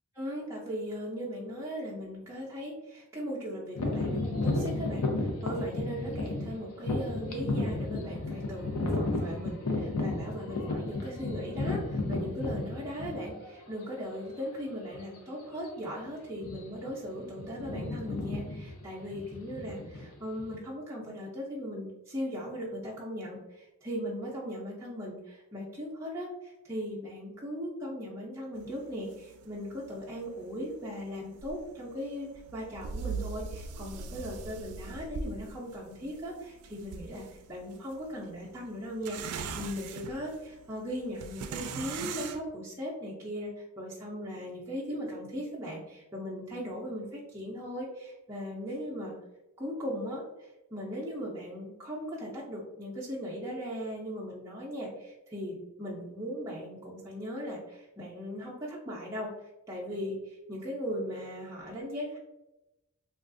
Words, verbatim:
Ừm, tại vì, ờ, như bạn nói á là mình có thấy cái môi trường làm việc của bạn nó cũng toxic á bạn, bởi vậy cho nên nó càng thêm một cái, ơ, lý do để mà bạn phải tự phòng vệ mình và bảo vệ mình khỏi những cái suy nghĩ đó và những cái lời nói đó á bạn. Đừng có đợi đến khi mà bạn làm tốt hết, giỏi hết thì mình mới đối xử tử tế với bản thân mình nha. Tại vì, kiểu như là, ừm, mình không có cần phải đợi tới khi mà mình siêu giỏi và được người ta công nhận thì mình mới công nhận bản thân mình, mà trước hết á thì bạn cứ công nhận bản thân mình trước nè. Mình cứ tự an ủi và làm tốt trong cái vai trò của mình thôi. Còn những cái lời phê bình đó nếu như mà nó không cần thiết á, thì mình nghĩ là bạn cũng không có cần để tâm nữa đâu nha. Ừm, mình chỉ có, ờ, ghi nhận những cái ý kiến đóng góp của sếp này kia, rồi xong là những cái ý kiến mà cần thiết các bạn, rồi mình thay đổi và mình phát triển thôi. Và nếu như mà cuối cùng á, mà nếu như mà bạn không có thể tách được những cái suy nghĩ đó ra nhưng mà mình nói nha, thì mình muốn bạn cũng phải nhớ là bạn hông có thất bại đâu, tại vì những cái người mà họ đánh giá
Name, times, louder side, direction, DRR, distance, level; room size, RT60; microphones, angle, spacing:
voice 1, 0.2-49.1 49.6-59.3 59.7-62.2, equal, 10° right, -6 dB, 0.5 m, -38 dB
sound 1, 3.7-13.5 14.2-14.3 14.9-15.2 15.4-15.7 16.3-16.9 17.1-20.6, left 2 dB, 85° left, 0.7 m, -33 dB
sound 2, 28.6-42.4, right 5 dB, 90° right, 0.3 m, -42 dB
3.4 x 2.3 x 2.5 m, 0.96 s
head